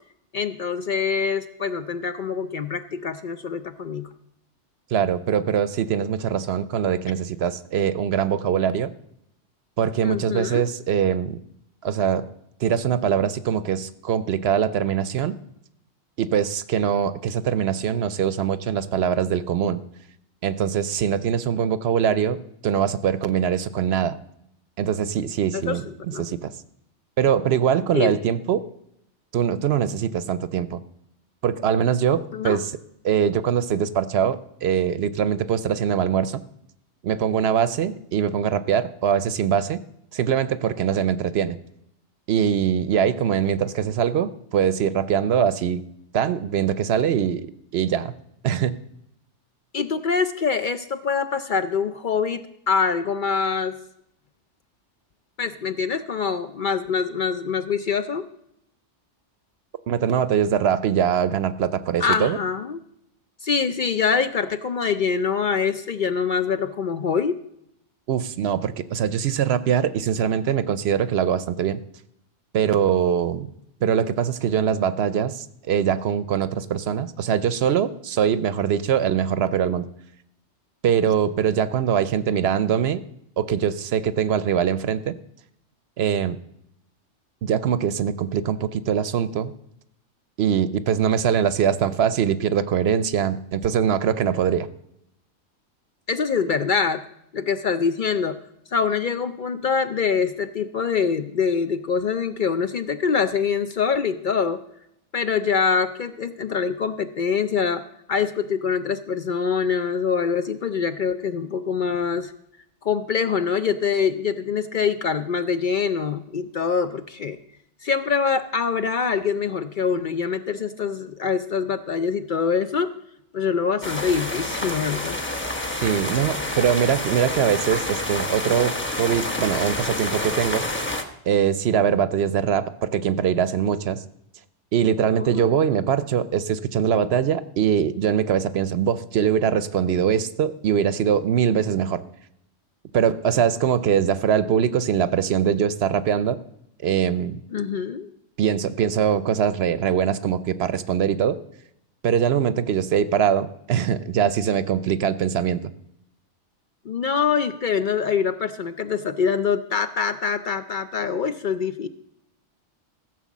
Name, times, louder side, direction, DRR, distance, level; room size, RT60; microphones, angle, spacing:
voice 1, 0.3-4.1 10.0-10.7 25.5-26.2 27.9-28.1 32.3-32.6 49.7-53.7 55.4-58.3 62.0-62.8 63.4-67.4 96.1-97.0 97.3-98.4 98.7-104.6 105.1-112.3 112.8-117.4 117.8-122.9 123.3-125.2 135.2-135.4 147.5-148.1 156.9-161.9, left 6 dB, 55° left, 10 dB, 0.6 m, -24 dB
voice 2, 4.9-8.9 9.8-11.4 11.8-12.2 12.6-15.4 16.2-19.8 20.4-22.4 22.6-24.2 24.8-26.5 27.2-28.6 29.3-30.8 31.4-32.7 33.0-36.4 37.0-39.8 40.1-41.6 42.3-45.8 46.1-47.5 47.7-48.1 48.4-48.7 59.9-62.4 68.1-71.8 72.5-73.5 73.8-79.9 80.8-83.0 83.4-85.1 86.0-86.4 87.4-89.5 90.4-94.7 125.8-130.6 131.3-134.0 134.7-142.0 142.9-146.4 146.8-147.4 148.4-151.4 152.0-155.7, right 8 dB, 65° right, 14 dB, 0.8 m, -22 dB
sound 1, 123.8-131.0, left 1 dB, 10° left, 1.0 m, -28 dB
15.5 x 6.2 x 7.2 m, 0.77 s
omnidirectional pair, 1.2 m